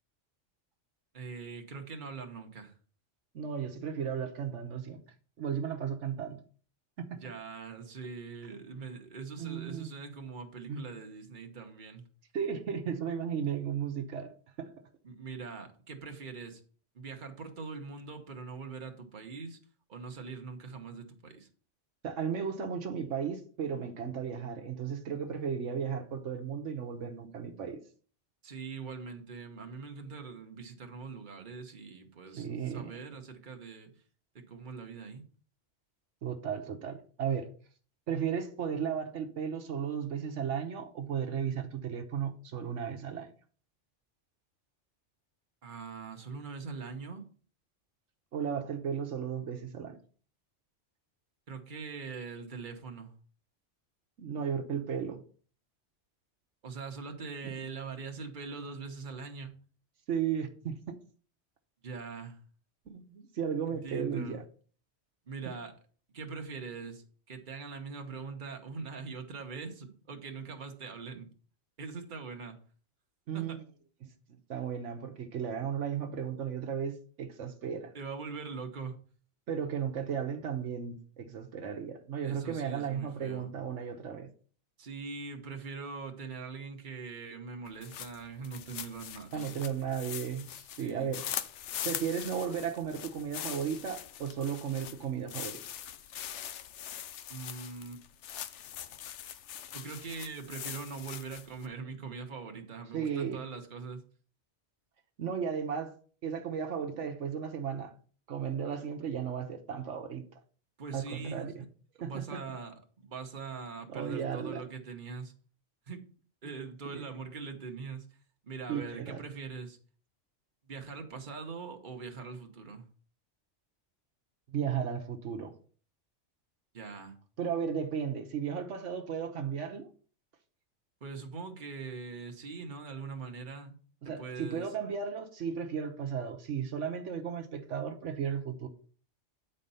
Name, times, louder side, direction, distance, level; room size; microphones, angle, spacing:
voice 1, 1.1-2.7 7.2-12.1 15.0-16.6 16.9-19.6 19.9-21.5 28.4-33.9 34.5-35.2 45.6-47.2 51.5-53.1 56.6-59.5 61.8-62.4 63.8-64.4 65.3-65.7 66.1-71.3 71.8-72.6 73.3-73.6 77.9-79.0 82.2-83.5 84.8-89.9 90.8-91.1 97.3-98.0 99.7-104.0 110.8-111.5 111.9-115.3 115.9-116.1 116.4-118.1 118.4-119.8 120.6-122.8 126.7-127.2 131.0-133.7 134.0-134.7, right 5 dB, 45° right, 1.3 m, -42 dB
voice 2, 3.3-5.0 5.4-6.4 7.0-7.2 8.5-8.6 9.4-9.9 10.7-10.8 12.3-14.3 14.6-14.7 22.0-27.8 32.3-32.9 36.2-37.5 38.1-43.3 48.3-50.0 54.2-55.2 60.1-61.0 62.9-64.4 73.3-73.6 74.0-74.1 74.5-77.9 79.5-84.3 89.3-91.3 91.8-95.6 102.9-103.4 105.2-105.9 106.2-107.9 108.3-110.2 110.9-111.6 112.0-112.4 113.9-114.6 118.7-119.2 124.5-125.5 127.4-129.9 134.0-138.7, right 7 dB, 85° right, 1.3 m, -35 dB
sound 1, 87.7-101.7, left 10 dB, 80° left, 1.0 m, -42 dB
9.0 x 4.4 x 5.5 m
omnidirectional pair, 1.2 m